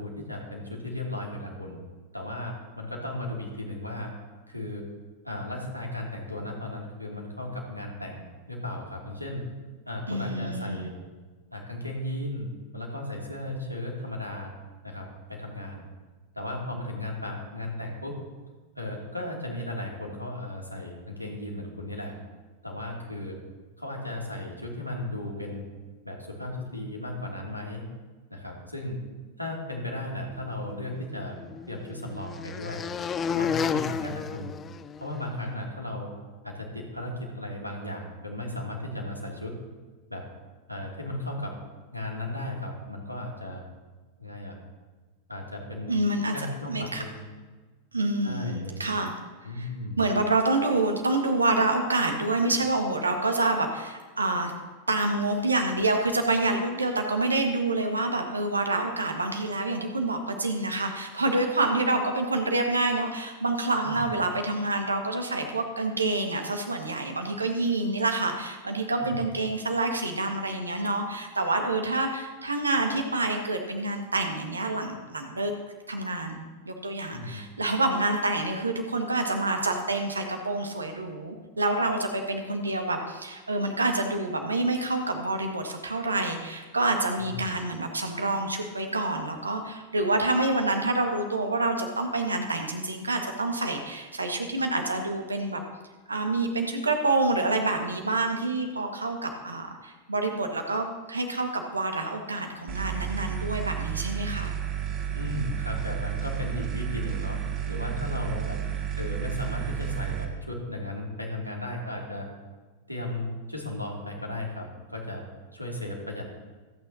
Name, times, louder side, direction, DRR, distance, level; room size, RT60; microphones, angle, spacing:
voice 1, 0.0-1.8 2.1-4.1 4.5-4.9 5.2-9.4 9.9-10.9 11.5-14.5 14.8-15.8 16.3-18.2 18.7-22.1 22.6-23.4 23.8-25.6 26.0-27.8 28.3-29.0 29.4-31.4 31.7-32.9 33.3-34.5 35.0-36.1 36.4-39.5 40.1-40.3 40.7-41.6 41.9-43.6 44.2-44.6 45.3-45.9 46.3-47.2 48.2-48.8 49.4-50.0 63.8-64.1 69.0-69.3 77.1-77.4 87.2-87.5 105.1-107.4 107.7-108.6 109.0-112.3 112.9-115.2 115.5-116.2, left 1 dB, 90° left, -2 dB, 2.6 m, -35 dB
voice 2, 10.1-10.9 45.9-46.4 46.7-47.0 47.9-49.1 49.6-49.7 50.0-54.5 54.9-75.5 75.9-95.6 96.1-104.5, right 2 dB, 80° right, 4 dB, 1.7 m, -27 dB
sound 1, 30.7-35.3, left 7 dB, 25° left, 0.5 m, -32 dB
sound 2, 102.7-110.2, right 10 dB, 35° right, 2.2 m, -32 dB
26.5 x 9.2 x 2.8 m, 1.3 s
figure-of-eight pair, 90°, 0 cm